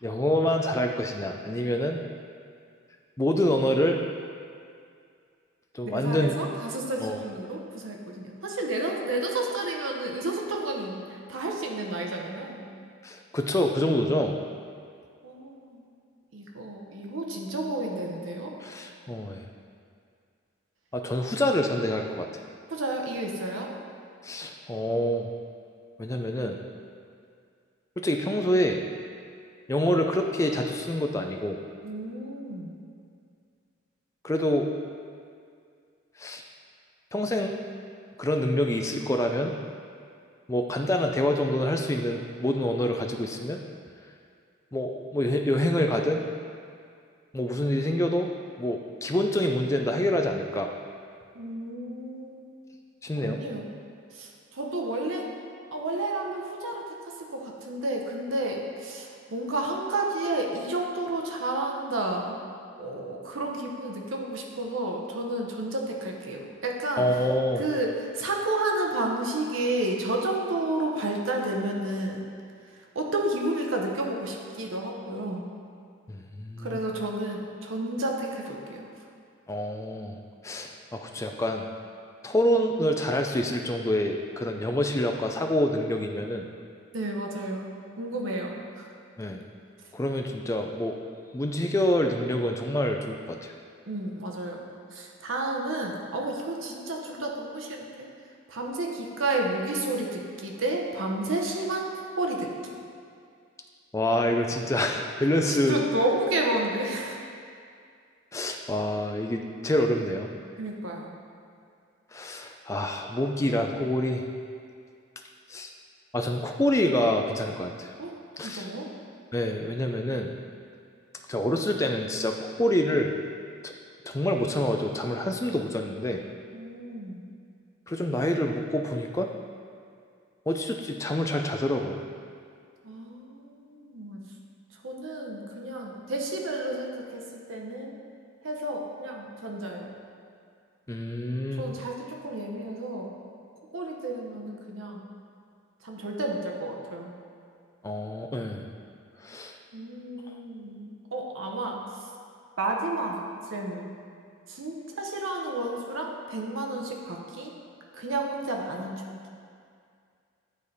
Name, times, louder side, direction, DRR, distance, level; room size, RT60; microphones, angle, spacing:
voice 1, 0.0-2.0 3.2-4.0 5.7-6.3 7.0-7.2 13.0-14.3 18.6-19.4 20.9-22.3 24.2-25.3 26.0-26.6 28.0-28.8 29.7-31.6 34.2-34.7 36.2-36.4 37.1-37.5 38.2-39.5 40.5-43.6 44.7-46.2 47.3-48.3 48.6-50.7 53.0-53.4 67.0-67.6 76.1-76.8 79.5-81.7 82.2-86.5 89.2-89.4 89.9-91.0 91.3-93.5 103.9-105.8 108.3-110.3 112.1-114.2 115.5-115.7 116.1-117.9 118.4-118.7 119.3-120.3 121.3-123.1 123.6-123.7 124.0-126.2 127.9-129.3 130.5-132.0 140.9-141.6 147.8-148.7 149.2-149.6, left 1 dB, 15° left, 3 dB, 0.3 m, -27 dB
voice 2, 5.8-12.7 15.2-15.8 16.3-18.5 22.7-23.7 31.8-32.8 51.3-52.4 53.2-53.7 54.1-55.3 55.7-62.4 62.8-67.1 67.6-72.3 72.9-75.5 76.6-78.9 86.9-88.9 93.9-94.6 94.9-98.1 98.5-102.7 105.5-107.2 110.6-111.1 118.0-118.1 118.4-118.9 126.5-127.2 132.8-134.2 134.8-137.9 138.4-139.9 141.5-143.1 143.7-145.0 145.8-147.1 149.7-152.1 152.6-153.2 153.5-153.9 154.5-157.5 157.9-159.0, right 2 dB, 85° right, 0 dB, 0.8 m, -31 dB
9.1 x 3.3 x 4.1 m, 2.3 s
head